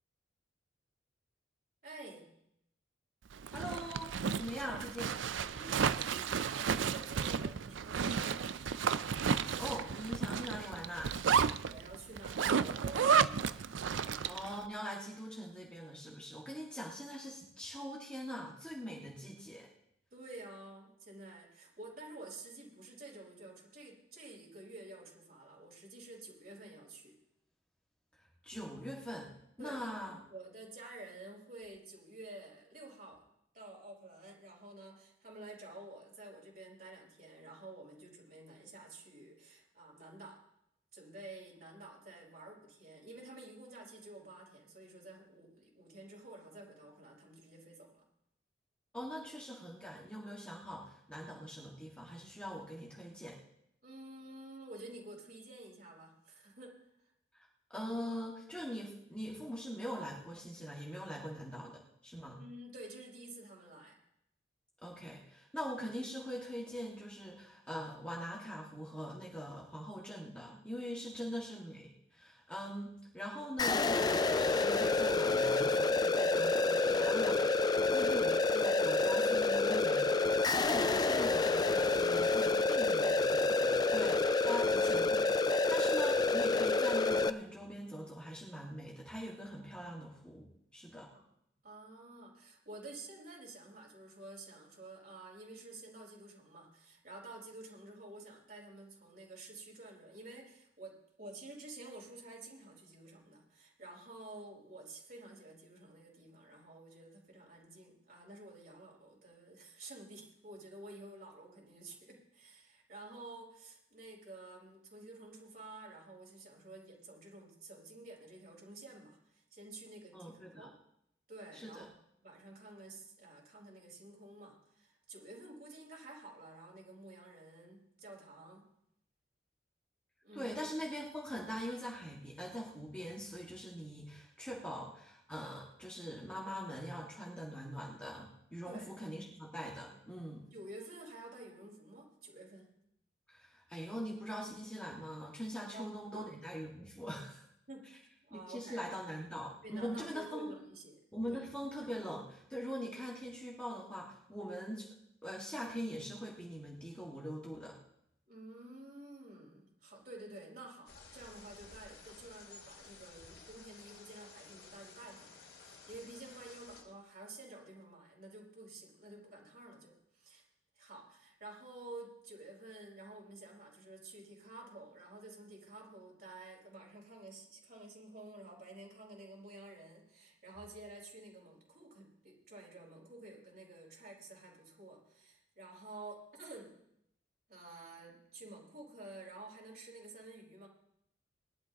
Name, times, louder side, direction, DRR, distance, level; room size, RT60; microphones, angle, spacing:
voice 1, 1.8-2.3 4.6-4.9 5.5-8.5 11.6-14.3 20.1-27.2 29.6-33.2 33.5-40.4 40.9-48.0 53.8-57.1 62.3-64.0 80.6-80.9 82.8-83.2 91.1-91.3 91.6-120.7 121.3-121.9 122.2-128.6 130.2-130.6 138.7-138.9 140.5-142.7 145.7-146.3 147.7-148.8 149.6-151.0 151.3-151.5 158.3-170.4 170.8-186.8 187.5-190.7, right 2 dB, 50° right, -2 dB, 4.5 m, -51 dB
Zipper (clothing), 3.3-14.5, right 6 dB, 85° right, 0.4 m, -32 dB
voice 2, 3.5-4.1 4.4-5.1 9.6-11.1 14.3-19.7 28.4-29.3 29.6-30.2 48.9-53.4 57.3-62.4 64.8-83.2 83.6-85.3 85.7-91.1 120.1-120.7 121.5-121.9 130.3-140.5 143.3-147.4 148.3-150.5 151.1-154.9 155.2-157.8, equal, 5° left, -4 dB, 1.8 m, -43 dB
sound 1, 73.6-87.3, left 3 dB, 20° left, 0.4 m, -29 dB
sound 2, 160.9-166.8, left 4 dB, 55° left, 2.3 m, -55 dB
20.5 x 12.0 x 2.9 m, 0.75 s
head